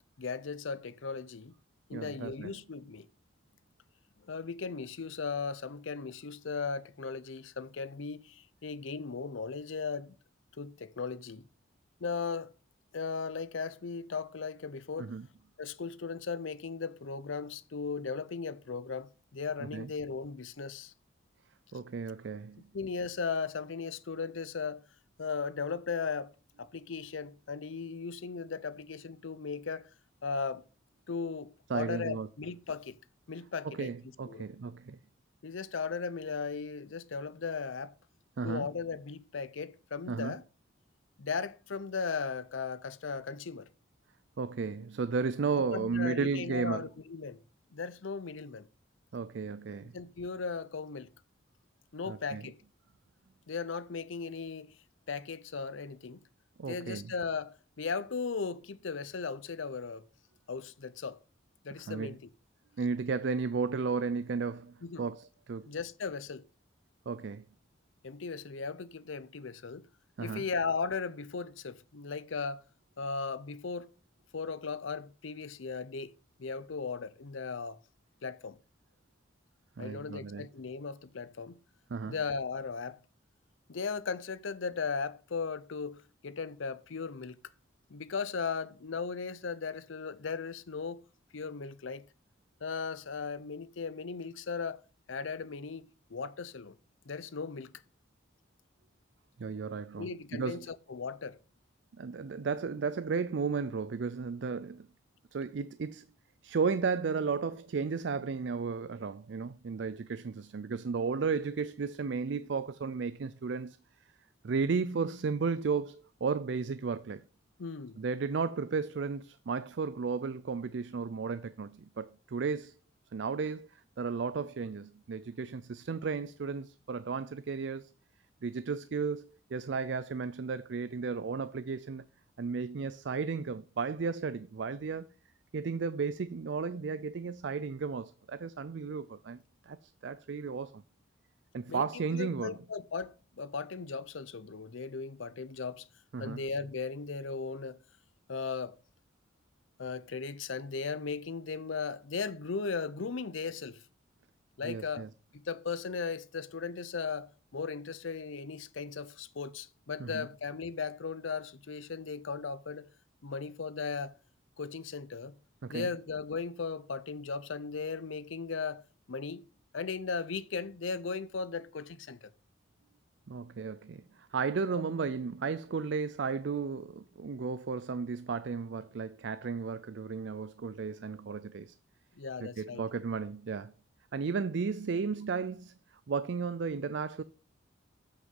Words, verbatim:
gadgets or technology in Yeah, the that's right. useful way. Uh, we can misuse, uh, some can misuse the technology, some can be uh, gain more knowledge uh, to technology. Uh, uh, like as we talked like uh, before, Mm-hmm. the school students are making the programs to developing a program. They are running Okay. their own business. Okay. Okay. sixteen years, uh, seventeen years student is uh, uh, developed a application and he using that application to make a uh, to order Side a work. milk packet. Milk packet, I Okay. think so. Okay. Okay. He just ordered a mil- I just developed the app to Uh-huh. order a milk packet from Uh-huh. the direct from the cu- customer consumer Okay. So there is without no the middle retailer or gamer. middleman. There's no middleman. Okay. Okay. It's in pure uh, cow milk, no Okay. packet. They are not making any packets or anything. They're Okay. just uh, we have to keep the vessel outside our uh, house. That's all. That is I the main mean, thing. you need to keep any bottle or any kind of Mhm. box to. Just a vessel. Okay. Empty vessel. We have to keep the empty vessel. If Uh-huh. we uh, order before itself, like uh, uh, before four o'clock or previous uh, day, we have to order in the uh, platform. I I don't know the got it. exact name of the platform. Uh-huh. The our app. They have constructed that uh, app uh, to get an uh, pure milk because uh, nowadays uh, there is no- there is no pure milk like uh, s- uh, many th- many milks are uh, added many water alone. There is no milk. You're, you're right, Only bro. it Because contains of water. And th- th- that's a, that's a great movement, bro. Because the so it's it's showing that there are a lot of changes happening now uh, around, you know, in the education system. Because in the older education system, mainly focus on making students ready for simple jobs or basic work life. So Hmm. they did not prepare students much for global competition or modern technology. But today's so nowadays there are a lot of changes. The education system trains students for advanced careers, digital skills, just like as you mentioned that creating their own application and making a side income while they are studying, while they are getting the basic knowledge, they are getting a side income also. That is unbelievable, and that's that's really awesome and Many fast people are changing going world. for part uh, part-time jobs also, bro. They are doing part-time jobs and they are bearing their own uh, uh, credits and they are making them uh, they are gro- uh, grooming themselves like Yes, uh, yes. if the person uh, is the student is uh, more interested in any kinds of sports but the Mm-hmm. family background or situation they can't offer money for the coaching center. They Okay. are uh, going for part-time jobs and they are making uh, money and in the weekend they are going for that coaching center. Okay, okay. I do remember in my school days, I do go for some this part-time work like catering work during our school days and college days Yeah, to that's get right. pocket money. Yeah, and even these same styles working on the international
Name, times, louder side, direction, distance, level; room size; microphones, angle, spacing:
voice 1, 0.2-1.5 1.9-3.1 4.2-10.1 10.6-11.4 12.0-12.5 12.9-15.1 15.6-20.9 22.7-24.8 25.2-26.3 26.6-29.9 30.2-30.6 31.1-33.0 33.3-33.9 34.3-34.5 35.4-37.9 38.4-40.4 41.2-43.7 45.6-47.4 47.7-48.7 49.9-51.1 51.9-52.6 53.5-54.7 55.1-56.2 56.7-60.1 60.5-61.2 61.6-62.2 64.8-65.1 65.6-66.4 68.0-69.9 70.2-72.6 73.0-73.9 74.3-76.1 76.4-77.8 78.2-78.6 79.8-81.6 82.1-83.0 83.7-87.4 87.9-91.0 91.3-92.0 92.6-94.8 95.1-96.8 97.1-97.7 100.0-101.4 117.6-118.0 141.7-141.9 142.1-145.9 146.2-147.8 148.3-148.7 149.8-153.8 154.6-155.0 155.3-162.9 163.2-164.1 164.6-165.3 165.7-168.8 169.1-169.4 169.7-172.2 182.2-182.8, left 5 dB, 85° left, 0.7 m, -37 dB
voice 2, 1.9-2.6 15.0-15.3 19.7-19.9 21.7-22.6 31.7-32.3 33.6-35.0 38.4-38.7 40.1-40.3 44.4-46.9 49.1-49.9 52.1-52.4 56.6-57.1 61.9-62.1 62.8-65.7 67.1-67.4 70.2-70.5 79.8-80.5 81.9-82.2 99.4-100.7 102.0-104.9 105.3-106.1 106.4-113.8 114.4-117.2 118.0-122.7 123.1-127.9 128.4-132.0 132.4-135.1 135.5-140.8 141.5-142.6 146.1-146.4 154.6-155.1 160.0-160.3 165.6-165.9 173.3-174.0 174.3-181.7 182.4-183.7 184.1-185.7 186.1-187.2, right 5 dB, 65° right, 0.4 m, -34 dB
8.2 x 6.3 x 5.3 m
head